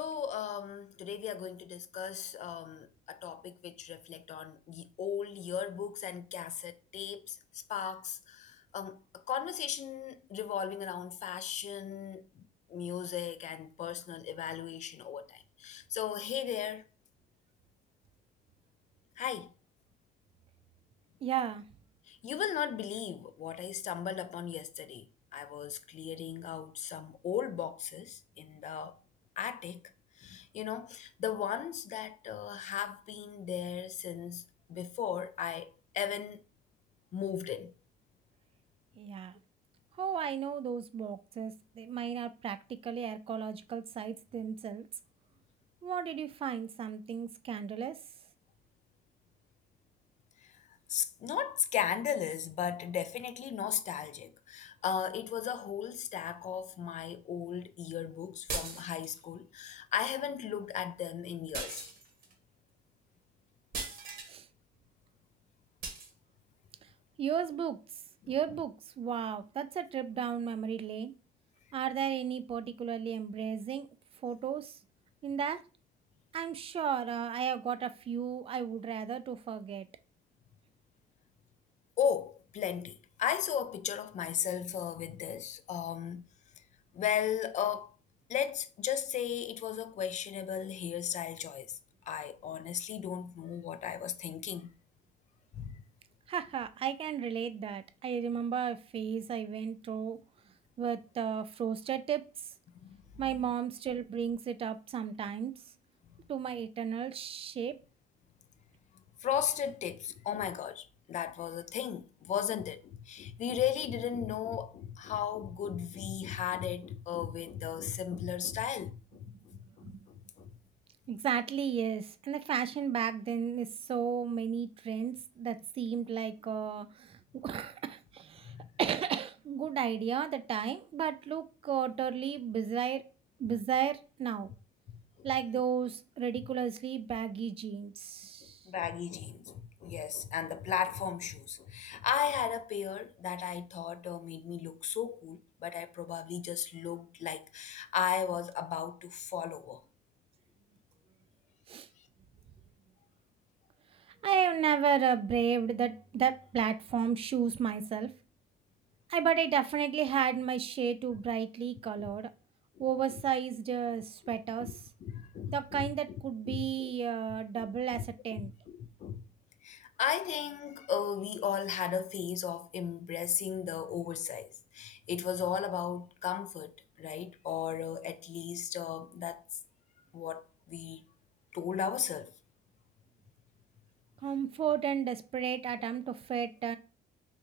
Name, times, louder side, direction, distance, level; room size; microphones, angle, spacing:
voice 1, 0.0-9.0 9.3-12.4 12.7-16.8 19.2-19.5 22.1-25.1 25.3-29.0 29.4-29.8 30.2-34.4 34.7-36.4 37.1-37.7 50.9-61.9 68.2-68.3 82.0-86.2 86.9-87.9 88.3-91.8 92.1-94.7 95.5-95.8 102.8-103.5 109.2-120.5 128.4-128.7 138.7-149.8 162.8-162.9 164.6-164.7 165.0-165.9 166.5-166.9 167.6-167.7 167.9-168.0 168.3-169.2 169.6-179.4 180.1-181.0 181.5-182.3, left 9 dB, 45° left, 0.4 m, -36 dB
voice 2, 21.2-21.6 39.0-39.4 40.0-42.6 42.8-44.8 45.8-48.0 64.3-64.4 67.2-67.8 68.3-71.1 71.7-73.9 74.2-74.7 75.2-75.6 76.3-79.9 96.3-100.2 100.8-102.2 103.2-105.5 106.3-107.8 119.8-120.0 121.1-127.2 127.4-128.5 128.8-133.0 133.4-134.5 135.2-138.6 151.7-151.9 154.2-158.1 159.1-162.3 162.8-164.7 165.5-168.5 184.2-186.8, right 8 dB, 35° right, 0.4 m, -33 dB
sound 1, 58.5-59.2 61.5-62.3 63.7-64.3 65.8-66.1, right 3 dB, 60° right, 1.1 m, -39 dB
3.5 x 2.6 x 2.9 m
cardioid pair, 110°, 17 cm